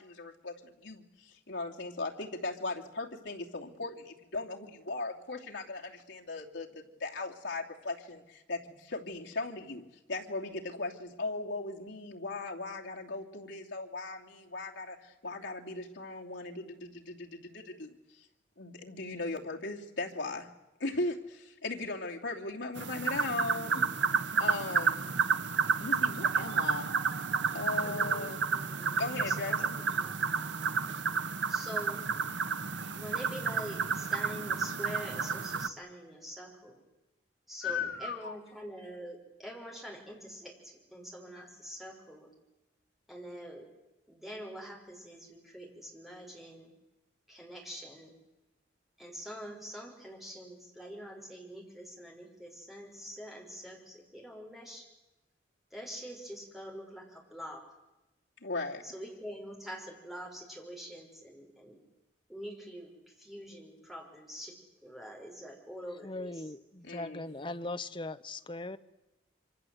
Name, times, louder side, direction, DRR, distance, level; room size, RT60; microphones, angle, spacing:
voice 1, 0.0-18.0 18.6-20.5 20.8-23.9 24.4-25.2 25.8-26.9 27.5-28.5 29.0-29.8 37.6-38.4 58.4-58.8 66.8-67.8, left 3 dB, 80° left, 0 dB, 2.9 m, -38 dB
sound 1, 22.8-35.7, right 5 dB, 75° right, 1.2 m, -31 dB
voice 2, 27.8-29.6 29.9-30.3 31.5-32.0 33.0-36.8 37.5-40.5 40.9-42.3 43.1-43.7 44.1-46.7 47.3-48.1 49.0-54.9 55.7-57.6 58.9-61.8 62.3-62.9 63.2-64.5 64.8-66.4, equal, ahead, 0 dB, 5.6 m, -45 dB
voice 3, 66.0-68.8, left 2 dB, 25° left, 12 dB, 0.8 m, -39 dB
26.0 x 25.0 x 8.0 m, 0.99 s
head